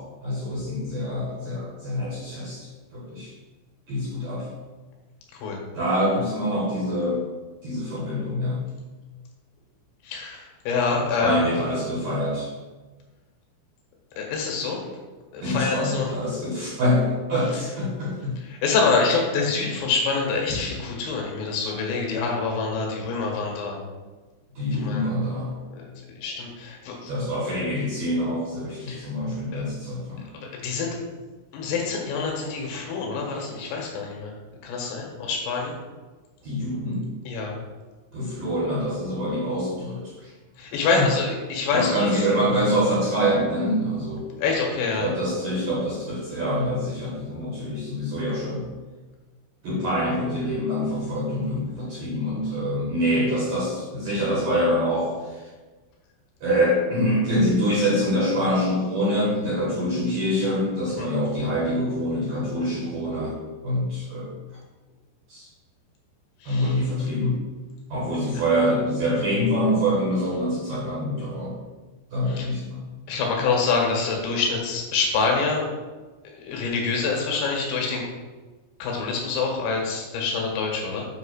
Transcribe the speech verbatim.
Also ist ein sehr, sehr, sehr nettes Fest, wirklich. Geht's gut ab. Cool. Da gibt es immer noch diese, diese Verbindung, ja. Ja, Vorher wird ähm, alles gefeiert. ist es so? Feiern ist Vorher wird noch. alles gefeiert. Ist aber, ich glaube, der Süden von Spanien hat echt viel Kultur, wenn ich mir das so überlege. Die Araber waren da, die Römer waren da. Die Ich meine, Römer da. äh, stimmt. W- Das war für die Medizin auch sehr wichtig, zum Beispiel in der Zeit. Ne? Die sind im sechzehnten. Jahrhundert sind die geflohen, oder? War das? Ich weiß gar nicht mehr. Kann das sein? Aus Spanien? Die Juden Ja. geflohen, ne? Das ist aber lieb ausgedrückt. Ich weiß, also ich Man weiß kann noch. es, man kann es auch vertreiben nennen. Also, Echt? Okay, ich ja. glaube, das trifft, ich glaube, das trifft sehr, ja, sicher. Die sind natürlich sowieso ja schon gepeinigt und ihr Leben lang verfolgt und irgendwie vertrieben. Und ähm, nee, das, das, sicher, das war ja dann auch äh, die Durchsetzung der spanischen Krone, der katholischen Kirche. Das war ja Mhm. auch die heilige Krone, die katholische Krone. Und äh, dann wurden die vertrieben. Obwohl sie vorher sehr prägend waren, vorher ging das auch eine ganze Zeit lang gut, aber dann halt nicht mehr. Ich glaube, man kann auch sagen, dass der Durchschnittsspanier religiöser ist wahrscheinlich durch den Katholismus auch als der Standarddeutsche, oder?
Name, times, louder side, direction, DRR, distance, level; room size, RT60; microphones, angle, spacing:
voice 1, 0.0-3.3 3.9-4.5 5.7-7.3 7.6-8.6 11.2-12.5 15.4-18.4 24.6-25.5 27.1-30.3 36.4-37.1 38.1-40.3 40.9-41.1 41.7-44.2 45.0-48.7 49.6-55.4 56.4-63.3 63.6-64.3 65.3-65.5 66.4-67.4 67.9-71.5 72.1-72.8, equal, 60° right, -6 dB, 2.4 m, -25 dB
voice 2, 10.0-11.5 14.2-14.8 15.3-16.1 18.4-23.8 24.7-25.1 25.7-25.9 26.2-27.1 28.8-29.1 29.5-29.6 30.3-31.0 31.5-34.4 34.6-35.8 37.3-37.6 40.6-42.4 44.4-45.1 61.0-61.1 66.4-66.8 68.4-68.5 72.3-72.5 73.1-75.7 76.3-78.1 78.8-81.1, left 4 dB, 85° left, 0 dB, 4.1 m, -26 dB
8.8 x 3.2 x 6.3 m, 1.3 s
omnidirectional pair, 5.7 m